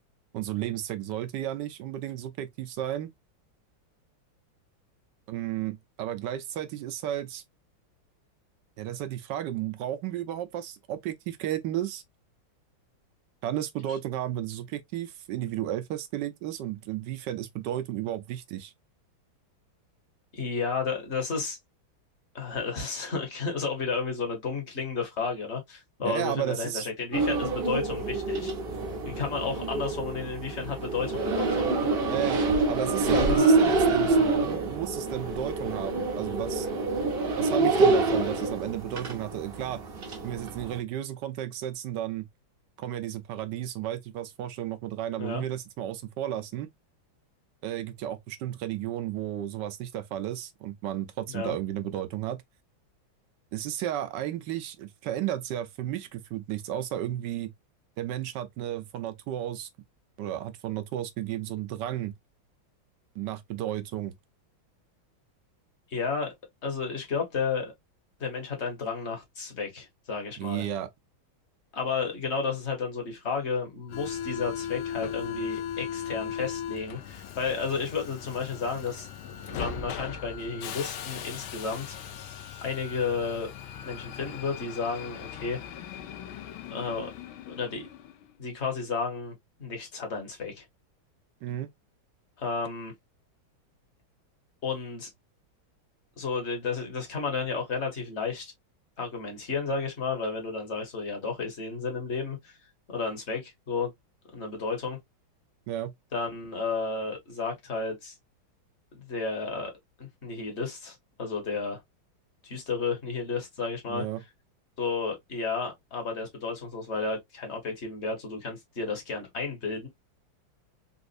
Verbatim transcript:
Und so ein Lebenszweck sollte ja nicht unbedingt subjektiv sein. Ähm, aber gleichzeitig ist halt, ja, das ist halt die Frage, brauchen wir überhaupt was objektiv Geltendes? Kann es Bedeutung haben, wenn es subjektiv, individuell festgelegt ist? Und inwiefern ist Bedeutung überhaupt wichtig? Ja, da, das ist, das ist auch wieder irgendwie so eine dumm klingende Frage, ne? Ja, Aber ja, gut, aber wenn der das dahinter ist, steckt. Inwiefern ist Bedeutung wichtig? Wie kann man auch anders formulieren, inwiefern hat Bedeutung Bedeutung? ja, ja, aber es ist ja, es ist ja letzten Endes so, warum muss es denn Bedeutung haben? Also was, was habe ich denn davon, dass es am Ende Bedeutung hatte? Klar, wenn wir es jetzt in den religiösen Kontext setzen, dann kommen ja diese Paradies und weiß nicht was Vorstellungen noch mit rein, aber wenn wir Ja, das jetzt mal außen vor lassen, äh, gibt ja auch bestimmt Religionen, wo sowas nicht der Fall ist und man trotzdem da ja, irgendwie eine Bedeutung hat. Es ist ja eigentlich, verändert es ja für mich gefühlt nichts, außer irgendwie, der Mensch hat eine von Natur aus oder hat von Natur aus gegeben so einen Drang nach Bedeutung. ja, also ich glaube, der, der Mensch hat einen Drang nach Zweck, sage ich mal. Ja, Aber genau das ist halt dann so die Frage, muss dieser Zweck halt irgendwie extern festlegen? Weil, also ich würde zum Beispiel sagen, dass man wahrscheinlich bei Nihilisten insgesamt einige Menschen finden wird, die sagen, okay, äh, oder die, die quasi sagen, nichts hat einen Zweck. mhm. Ähm, und so, das, das kann man dann ja auch relativ leicht argumentieren, sage ich mal, weil wenn du dann sagst, so, ja doch, ich sehe einen Sinn im Leben oder einen Zweck, so eine Bedeutung, Ja, dann äh, sagt halt der Nihilist, also der düstere Nihilist, sage ich mal, ja, so, ja, aber der ist bedeutungslos, weil er hat keinen objektiven Wert, so du kannst dir das gern einbilden,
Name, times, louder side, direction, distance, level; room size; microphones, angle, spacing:
voice 1, 0.3-3.1 5.3-7.4 8.8-12.0 13.4-18.7 26.0-26.9 32.0-32.4 32.7-36.7 37.4-39.8 40.2-42.2 42.8-46.7 47.6-52.4 53.5-57.5 58.0-59.7 60.2-62.1 63.2-64.1 70.4-70.9 91.4-91.7 105.7-105.9 113.9-114.2, right 12 dB, 70° right, 1.1 m, -33 dB
voice 2, 20.3-21.6 22.3-28.5 29.0-31.7 33.1-33.5 45.2-45.4 51.3-51.5 65.9-66.3 66.6-67.7 68.2-70.7 71.7-82.0 82.6-83.5 83.8-85.8 86.7-87.1 87.5-87.9 88.4-89.3 89.6-90.6 92.4-92.9 94.6-95.1 96.2-98.5 99.0-102.6 102.9-103.9 104.3-105.0 106.1-108.1 108.9-109.7 110.0-111.8 112.4-114.1 114.8-119.9, left 4 dB, 40° left, 1.4 m, -32 dB
sound 1, 27.1-40.8, right 3 dB, 50° right, 0.7 m, -26 dB
Subway metro underground, 73.9-88.2, left 8 dB, 85° left, 1.5 m, -38 dB
4.1 x 2.5 x 2.5 m
omnidirectional pair, 2.2 m